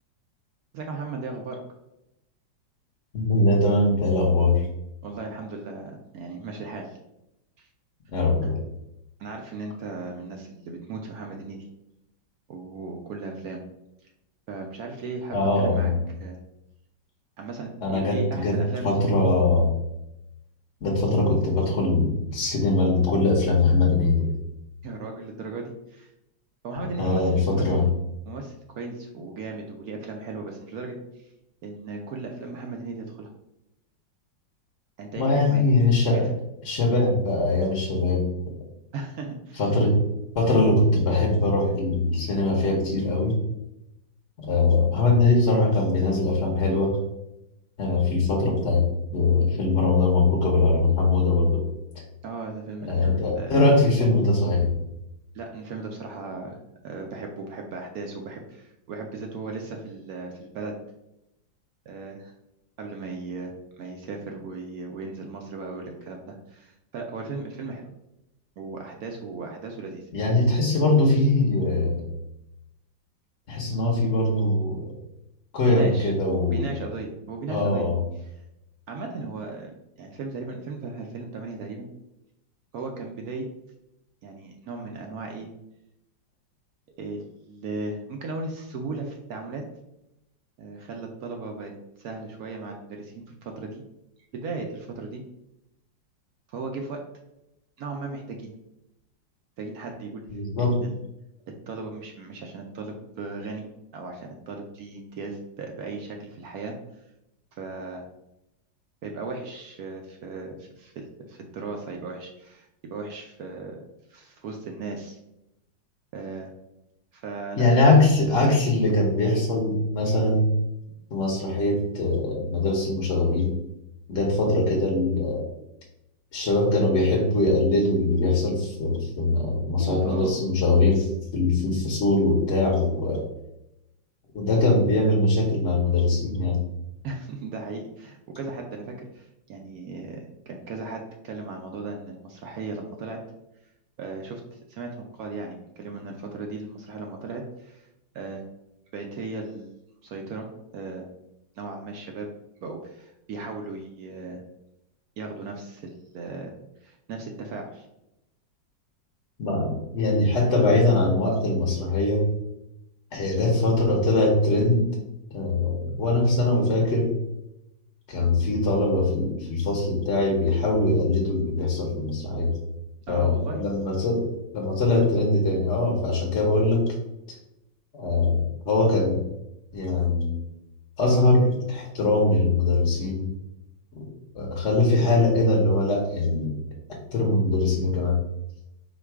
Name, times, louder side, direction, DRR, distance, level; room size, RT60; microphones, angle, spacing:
voice 1, 0.7-1.6 5.0-7.0 7.6-7.7 8.4-8.6 9.2-11.7 12.5-13.6 14.5-15.9 16.2-16.4 17.4-18.9 24.8-26.1 26.6-27.9 28.3-31.3 31.6-33.3 35.0-35.6 36.1-36.2 38.9-39.6 52.2-53.6 55.3-56.6 56.8-60.8 61.9-62.3 62.8-67.9 68.6-70.1 70.4-70.5 75.7-76.1 76.5-77.9 78.9-79.7 80.0-81.9 82.7-83.5 84.2-85.5 87.0-89.6 90.6-91.7 92.0-93.8 94.3-95.2 96.5-97.0 97.8-98.5 99.6-100.2 100.6-100.9 101.5-103.7 103.9-106.8 107.5-108.0 109.0-113.8 114.1-115.2 116.1-116.5 117.1-118.0 129.8-130.4 137.0-143.2 144.0-147.9 148.1-148.4 148.9-149.7 150.0-150.5 150.7-151.1 151.6-152.3 152.6-154.4 155.2-156.5 156.8-157.9 173.1-173.6, right 3 dB, 70° right, 2 dB, 0.9 m, -36 dB
voice 2, 3.1-4.7 8.1-8.6 15.3-16.0 17.8-19.7 20.8-24.3 27.0-27.9 35.2-36.3 36.7-38.3 39.6-40.0 40.3-43.3 44.5-47.0 47.8-48.8 49.1-51.6 52.9-54.7 70.1-72.0 73.5-74.9 75.5-76.6 77.5-78.0 100.3-100.8 117.6-120.5 121.1-123.5 124.1-125.4 126.3-133.2 134.3-136.6 159.4-162.3 163.1-164.9 165.3-167.2 168.1-172.5 173.1-176.9 177.9-179.2 179.7-180.4 181.0-183.3 184.0-186.5 187.1-188.2, left 2 dB, 50° left, -2 dB, 0.9 m, -22 dB
4.7 x 2.3 x 4.5 m, 0.86 s
omnidirectional pair, 2.0 m